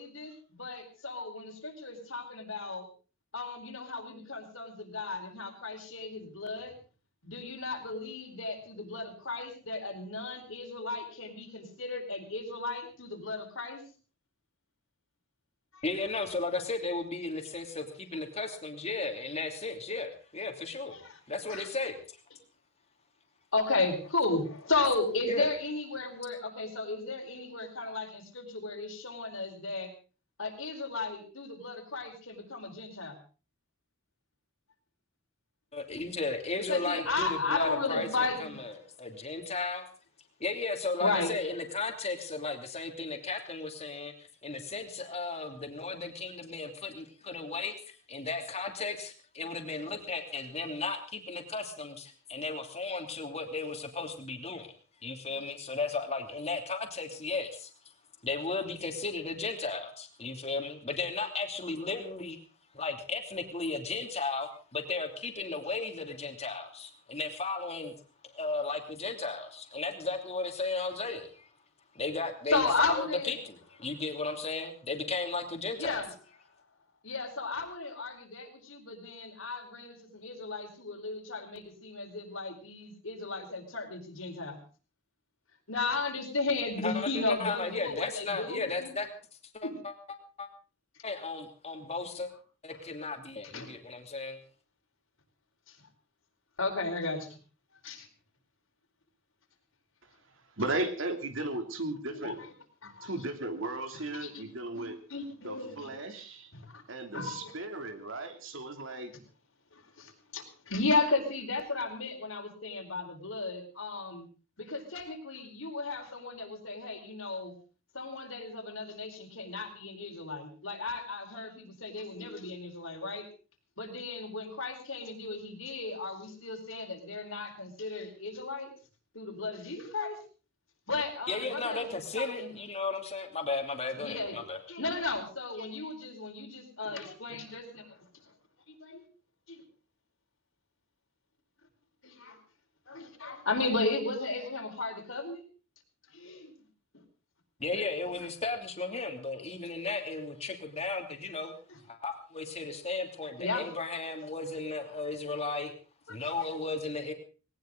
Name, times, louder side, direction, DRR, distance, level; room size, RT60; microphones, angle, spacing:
voice 1, 0.0-2.9 3.3-6.7 7.2-13.8 15.7-15.8 20.9-21.2 21.5-21.7 23.5-29.9 30.4-33.2 36.7-38.7 41.0-41.3 55.3-55.4 72.5-73.4 75.8-76.1 77.0-84.6 85.7-88.9 89.6-89.8 93.5-93.7 95.7-95.8 96.6-97.4 97.8-98.1 102.1-102.5 102.8-103.1 103.9-104.4 104.7-105.9 106.5-106.8 107.1-107.5 109.7-114.3 114.6-117.5 117.9-123.3 123.8-128.7 129.1-130.2 130.9-132.5 134.0-134.4 134.7-137.8 138.8-139.0 139.5-139.6 142.0-142.4 142.9-145.4 146.1-146.5 146.9-147.0 153.4-153.7 156.1-156.5, left 3 dB, 85° left, 2 dB, 4.6 m, -34 dB
voice 2, 15.8-21.0 21.3-22.2 25.3-25.5 35.7-38.1 38.4-39.9 40.4-54.7 55.0-57.7 58.2-62.4 62.7-67.9 68.3-71.5 71.9-76.0 86.8-89.1 89.5-89.9 90.4-90.5 91.0-92.3 92.6-94.4 131.3-134.6 147.6-151.5 151.9-155.7 156.1-157.1, left 3 dB, 30° left, 5 dB, 2.9 m, -35 dB
voice 3, 100.6-102.4 102.8-105.0 105.4-106.5 106.9-109.1, right 2 dB, 70° right, 6 dB, 3.0 m, -36 dB
19.5 x 19.0 x 3.9 m, 0.37 s
head